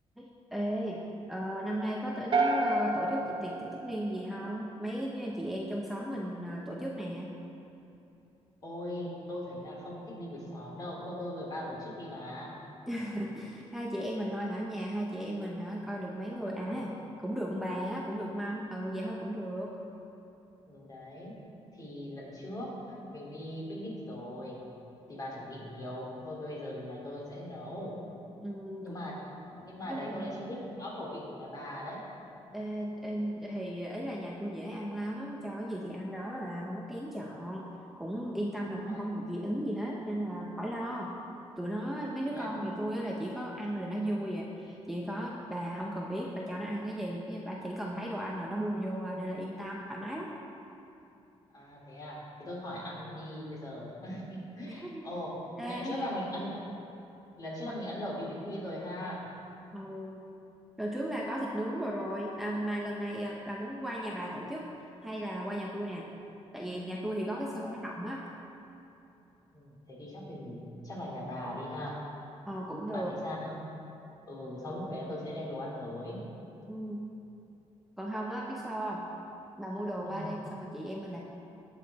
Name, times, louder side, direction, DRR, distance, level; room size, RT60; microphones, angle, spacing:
voice 1, 0.2-7.3 12.9-19.7 28.4-29.0 29.8-30.5 32.5-37.7 38.0-41.1 41.6-50.3 54.7-55.1 55.6-56.1 59.7-60.2 60.8-64.7 65.0-66.1 66.5-68.3 72.5-73.1 76.7-77.0 78.0-79.0 79.6-81.2, equal, ahead, -3 dB, 0.8 m, -36 dB
sound 1, 2.3-4.6, right 2 dB, 45° right, 1.5 m, -30 dB
voice 2, 8.6-12.6 16.5-16.6 20.6-21.3 21.8-24.6 25.1-28.0 28.8-29.2 29.5-32.0 38.9-39.1 42.3-42.5 51.5-55.4 55.6-56.7 57.4-59.3 67.5-67.8 69.5-72.0 72.9-73.6 74.2-76.2 80.0-80.3, left 1 dB, 35° left, -4 dB, 2.9 m, -40 dB
18.0 x 6.8 x 4.1 m, 2.9 s
cardioid pair, 145°, 11 cm